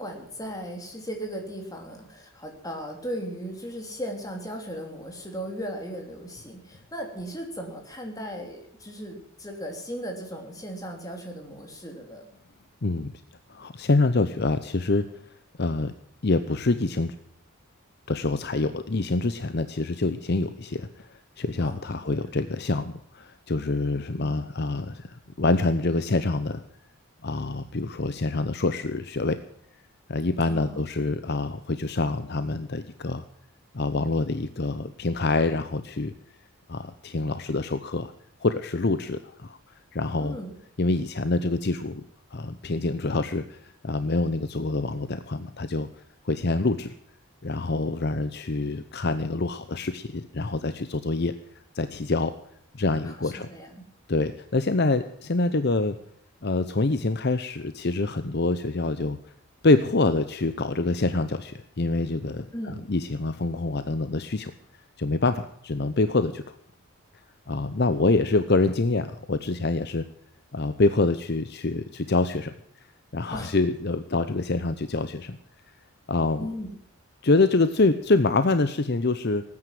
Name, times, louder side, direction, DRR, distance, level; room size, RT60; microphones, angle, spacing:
voice 1, 0.0-12.3 21.6-21.8 22.1-22.2 24.2-24.4 30.5-30.8 40.2-40.6 53.0-53.1 53.5-53.8 62.5-62.8 73.3-73.5 76.4-76.7, equal, 15° left, 2 dB, 3.2 m, -37 dB
voice 2, 12.8-13.1 13.5-15.0 15.6-15.9 16.2-17.1 18.1-26.6 27.2-29.4 30.1-33.2 33.7-36.1 36.7-38.1 38.4-39.6 39.9-40.4 40.8-42.0 42.3-45.9 46.2-46.9 47.4-51.3 51.7-52.3 52.7-53.5 54.1-56.0 56.4-59.2 59.6-64.5 65.0-66.4 67.5-70.0 70.5-72.5 73.1-75.4 76.1-76.5 77.2-79.4, left 3 dB, 45° left, 11 dB, 0.7 m, -26 dB
19.0 x 9.6 x 7.6 m, 0.69 s
head